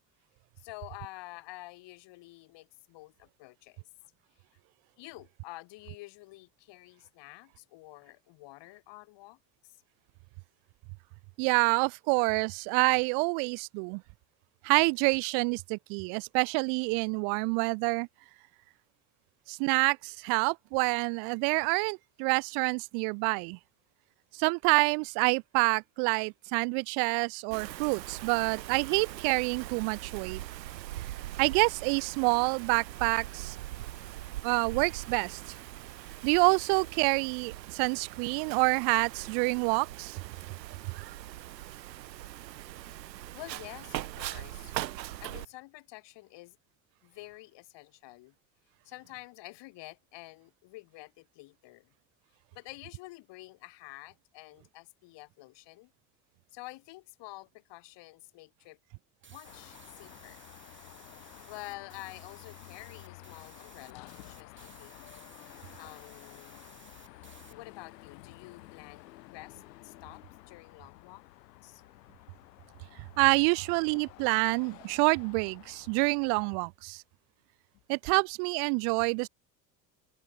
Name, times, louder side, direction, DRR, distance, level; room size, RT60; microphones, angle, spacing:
voice 1, 0.6-3.9 5.0-9.8 43.3-44.7 45.2-46.6 47.0-48.3 48.8-51.9 52.5-55.9 56.5-58.8 59.3-60.4 61.5-65.1 65.8-66.7 67.5-71.2 71.6-71.8, left 20 dB, 55° left, 5.9 m, -49 dB
voice 2, 11.4-14.0 14.6-18.1 19.5-23.6 24.3-30.4 31.4-33.6 34.4-35.4 36.2-40.2 73.2-77.0 77.9-79.3, right 40 dB or more, 50° right, 0.5 m, -27 dB
Wind, 27.5-45.5, right 14 dB, 80° right, 0.9 m, -41 dB
sound 1, 59.2-67.5, right 6 dB, 25° right, 2.7 m, -57 dB
Car passing by / Traffic noise roadway noise / Engine, 59.4-76.6, left 17 dB, 75° left, 2.3 m, -52 dB
open air
hypercardioid pair, 75°, 50 cm